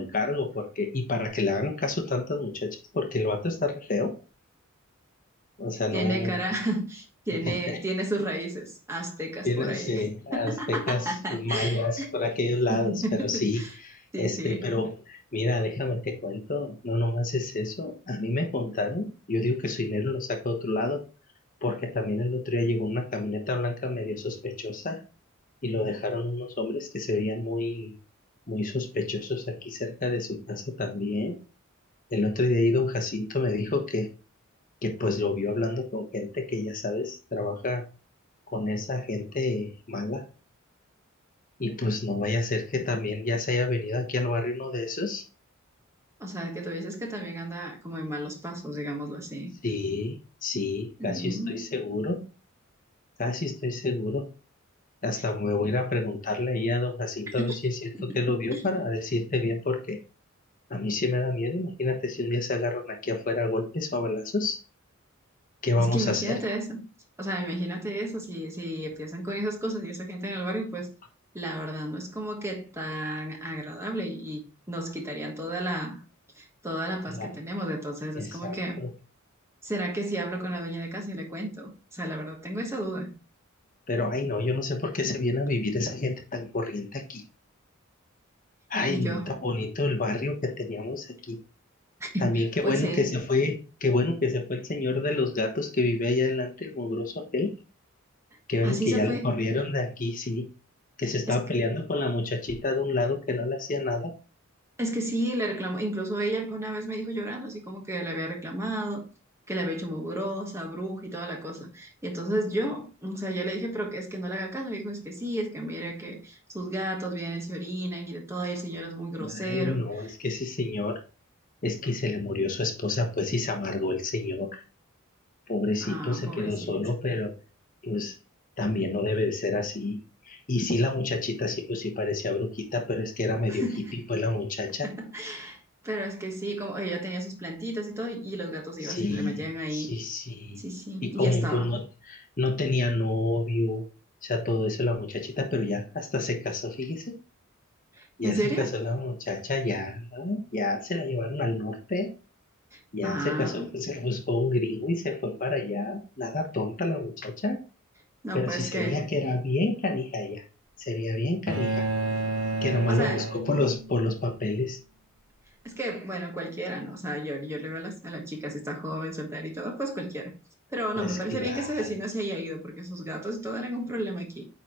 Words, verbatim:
encargo, porque, y para que le hagan caso tantas muchachas, porque el vato está re feo. O sea, no. Tiene cara, tiene, tiene sus raíces aztecas tiene, por ahí. Sí, aztecas, mayas, por aquellos lados, pero sí, sí este, sí. Pero mira, déjame te cuento, no nomás es eso, a mí me contaron, yo digo que su dinero lo saca de otro lado, porque también el otro día llegó una camioneta blanca medio sospechosa, y lo dejaron unos hombres que se veían muy, muy sospechosos aquí cerca de su casa también. El otro día don Jacinto me dijo que, que pues lo vio hablando con gente que ya sabes, trabaja con esa gente mala. Y pues no vaya a ser que también ya se haya venido aquí al barrio uno de esos. O sea, que tú dices que también anda como en malos pasos, digámoslo así. Sí, sí, casi mm. estoy seguro. Casi estoy seguro. Hasta me voy a ir a preguntarle ahí a don Jacinto a ver si es cierto que lo vio para decirte bien, porque a mí sí me da miedo. Imagínate si un día se agarran aquí afuera a golpes o a balazos. ¿Qué vamos es que a hacer? Imagínate eso. O sea, imagínate eso. Si, si empiezan con esas cosas y esa gente en el barrio, pues la verdad no es como que tan agradable y nos quitaría toda la, toda la paz claro. que tenemos. Entonces es Exacto. como que, ¿será que si hablo con la dueña de casa y le cuento? O sea, la verdad tengo esa duda. Pero, ay, no, yo no sé por qué se viene a vivir esa gente tan corriente aquí. Ay, no, tan bonito el barrio que teníamos aquí. También qué pues bueno sí. que se fue, qué bueno que se fue el señor de los gatos que vive allá adelante, el mugroso aquel. Que, ¿Ah, sí que ya fue? Lo corrieron de aquí, sí. Que se estaba es peleando que... con la muchachita de un lado que no le hacía nada. Es que sí, le reclamó, incluso ella una vez me dijo llorando, así como que le había reclamado, que le había hecho mugrosa, bruja y toda la cosa. Y entonces yo, o sea, yo le dije, pero que es que no le haga caso. Me dijo, es que sí, es que mira que sus gatos vienen y se orinan y de todo, y el señor es muy grosero. No, no, es que ese señor, es que se le murió su esposa, pues, y se amargó el señor. Pobrecito, ah, se pobrecito. Quedó solo, pero, pues, también no debe de ser así. Y sí, la muchachita sí, pues, sí parecía brujita, pero es que era medio hippie, pues, la muchacha. Pero es que sí, como ella tenía sus plantitas y todo, y los gatos iban sí, y le metían ahí. Sí, sí. sí, sí. Y, y como pues no, no tenía novio, o sea, todo eso la muchachita, pero ya hasta se casó, fíjese. Ya se casó la muchacha, ya, ya se la llevaron al norte. Ya ah. se casó, pues se buscó un gringo y se fue para allá. Nada tonta la muchacha. No, pero pues sí que... se veía que era bien canija ella. Se veía bien canija. Que nomás o sea, la buscó por los, por los papeles. Es que, bueno, cualquiera, ¿no? O sea, yo, yo le veo a las, a las chicas, está joven, soltera y todo, pues cualquiera. Pero no, pues me parece claro. bien que ese vecino se haya ido, porque sus gatos y todo eran un problema aquí.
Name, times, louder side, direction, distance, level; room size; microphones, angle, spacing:
voice 1, 0.0-4.1 5.6-6.4 7.4-7.8 9.4-13.6 14.2-21.0 21.6-25.0 25.6-27.9 28.5-31.4 32.1-34.1 34.8-37.9 38.5-40.2 41.6-45.2 49.6-52.2 53.2-54.3 55.0-60.0 60.7-64.6 65.6-66.4 77.1-77.3 78.2-78.9 83.9-87.2 88.7-91.4 92.2-97.5 98.5-100.5 101.0-104.1 119.2-121.0 121.6-124.6 125.5-127.4 127.8-128.1 128.6-130.0 130.3-133.6 133.9-134.9 138.8-139.5 139.7-140.6 141.0-143.8 144.2-147.1 148.2-152.1 152.9-157.6 158.3-160.4 160.8-161.9 162.6-164.8 171.0-171.9, left 2 dB, 40° left, 1.1 m, -28 dB
voice 2, 5.9-10.0 10.3-12.1 12.7-13.7 14.1-14.7 46.2-49.5 51.0-51.7 57.4-57.5 58.1-58.2 58.5-58.7 65.8-66.8 67.2-70.9 71.3-76.0 76.3-78.8 79.6-83.1 88.9-89.3 92.0-93.1 98.6-99.3 101.3-101.5 104.8-109.0 109.5-120.1 125.8-126.8 133.5-134.0 134.8-135.6 135.8-139.9 140.6-141.7 147.9-148.7 152.7-153.7 158.2-159.0 162.9-163.3 165.6-170.3 170.7-174.4, right 1 dB, 15° right, 1.2 m, -32 dB
sound 1, 161.5-164.0, right 2 dB, 65° right, 1.1 m, -29 dB
8.9 x 4.0 x 2.9 m
head